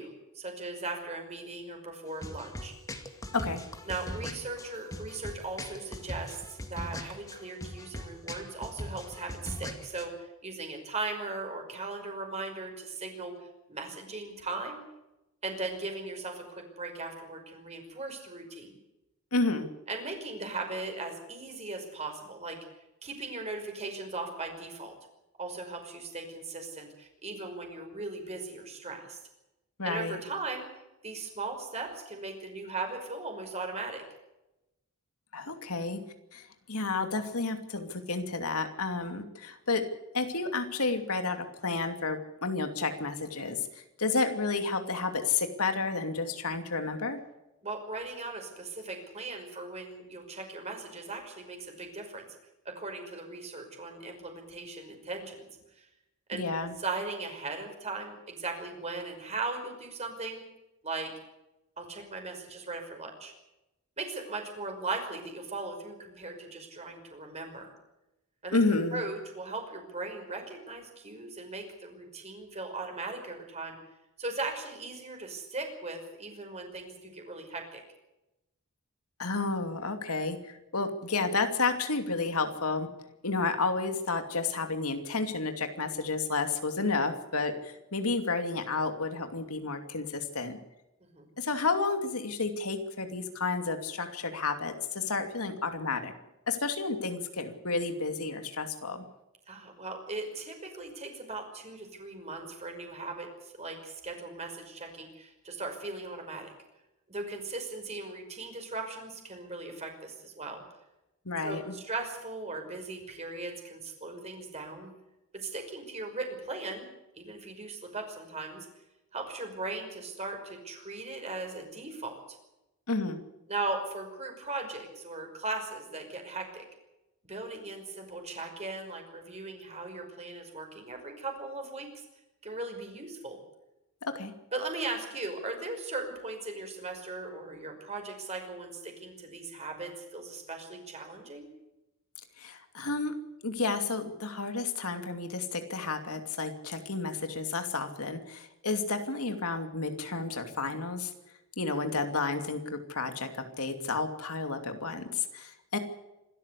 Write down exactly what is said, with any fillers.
such as after a meeting or before lunch. Okay. Now, researcher, research also suggests that having clear cues and rewards also helps habits stick. So, using a timer or calendar reminder to signal messaging time, and then giving yourself a quick break afterward can reinforce the routine. Mm-hmm. And making the habit as easy as possible, like keeping your notifications off by default, also helps you stay consistent even when you're really busy or stressed. And over Right. time, these small steps can make the new habit feel almost automatic. Okay. Yeah, I'll definitely have to look into that. Um, but if you actually write out a plan for when you'll check messages, does it really help the habit stick better than just trying to remember? Well, writing out a specific plan for when you'll check your messages actually makes a big difference, according to the research on implementation intentions. And Yeah. deciding ahead of time exactly when and how you'll do something, like I'll check my messages right after lunch, makes it much more likely that you'll follow through compared to just trying to remember. And this Hmm. approach will help your brain recognize cues and make the routine feel automatic over time. So it's actually easier to stick with even when things do get really hectic. Oh, okay. Well, yeah, that's actually really helpful. You know, I always thought just having the intention to check messages less was enough, but maybe writing it out would help me be more consistent. Mhm. So, how long does it usually take for these kinds of structured habits to start feeling automatic, especially when things get really busy or stressful? Ah, well, it typically takes about two to three months for a new habit like scheduled message checking to start feeling automatic. Though consistency and routine disruptions can really affect this as well. So, Right. stressful or busy periods can slow things down, but sticking to your written plan, even if you do slip up sometimes, helps your brain to start to treat it as a default. Hmm. Now, for group projects or classes that get hectic, building in simple check in, like reviewing how your plan is working every couple of weeks, can really be useful. Okay. But let me ask you, are there certain points in your semester or your project cycle when sticking to these habits feels especially challenging? Um, yeah, so the hardest time for me to stick to habits like checking messages less often is definitely around midterms or finals, you know, when deadlines and group project updates all pile up at once. And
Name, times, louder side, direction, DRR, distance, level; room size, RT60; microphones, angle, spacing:
voice 1, 0.0-2.7 3.9-14.8 15.4-18.8 19.9-22.6 23.0-24.9 25.4-29.2 29.8-30.6 31.0-34.0 47.6-52.3 52.7-55.5 55.7-55.9 56.3-56.4 56.8-60.4 60.8-61.1 61.8-63.3 64.0-67.8 68.4-68.6 68.9-73.8 74.2-77.8 91.1-91.3 99.5-106.5 107.1-110.6 111.4-114.9 115.3-116.9 117.2-118.7 119.1-122.1 123.5-126.6 127.2-131.9 132.4-133.4 134.5-141.5, right 3 dB, 30° right, 4 dB, 5.5 m, -38 dB
sound 1, 2.1-10.1, left 1 dB, 15° left, 2.2 m, -41 dB
voice 2, 3.3-3.6 19.3-19.7 29.8-30.2 35.3-36.0 36.3-39.8 40.1-47.2 56.3-56.7 68.5-69.0 79.2-82.9 83.2-90.6 91.4-96.1 96.5-99.0 111.2-111.7 122.9-123.2 134.1-134.3 142.4-143.2 143.4-151.1 151.6-155.8, left 3 dB, 90° left, 7 dB, 2.7 m, -31 dB
26.0 x 13.5 x 8.4 m, 0.94 s
head